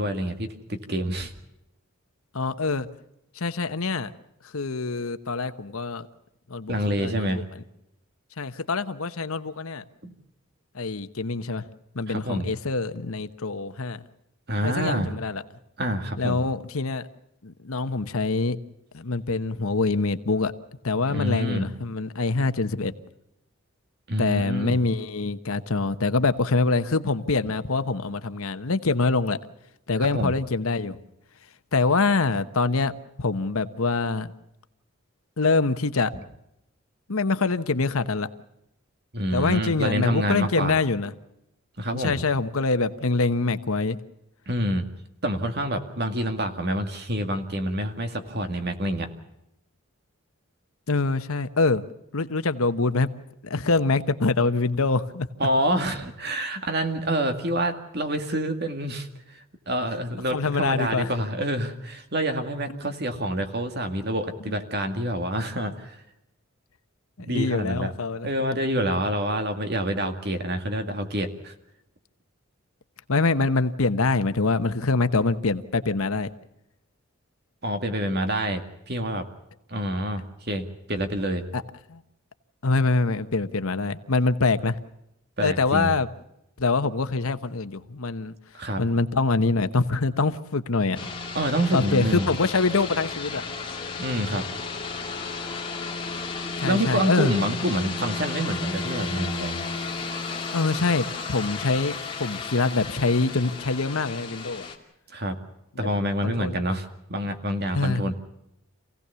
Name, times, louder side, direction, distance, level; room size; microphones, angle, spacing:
voice 1, 0.0-1.3 6.7-7.4 10.0-10.1 12.1-12.5 14.5-15.1 15.8-16.4 21.1-21.7 24.1-24.8 30.1-30.3 39.1-40.7 41.8-42.2 44.5-44.9 45.2-49.1 55.4-59.1 59.3-66.0 67.2-67.9 68.2-71.5 77.6-79.3 79.7-81.5 85.4-85.9 88.6-88.8 91.3-92.3 94.0-94.5 96.6-99.7 105.1-105.4 105.8-108.1, equal, 45° right, 2.1 m, -27 dB
voice 2, 2.3-2.9 3.3-4.1 4.5-6.1 6.5-6.7 7.0-7.4 8.4-9.8 10.7-11.7 11.9-14.0 14.6-15.4 16.2-17.1 17.4-18.6 18.9-20.5 20.8-22.9 24.2-29.4 29.9-31.0 31.7-32.9 33.2-34.3 35.4-36.1 37.1-38.3 39.3-41.1 41.9-44.0 50.9-51.8 52.1-53.1 53.4-55.3 60.3-61.1 62.7-62.8 64.5-64.6 67.3-68.3 73.1-76.3 81.5-81.6 81.9-82.0 82.6-84.8 85.4-86.1 86.6-88.3 88.8-91.0 91.7-93.4 96.6-97.3 100.5-104.7 106.2-106.6 107.7-108.1, left 3 dB, 75° left, 1.1 m, -24 dB
sound 1, 90.9-104.8, left 4 dB, 25° left, 2.4 m, -33 dB
27.0 x 17.0 x 7.0 m
head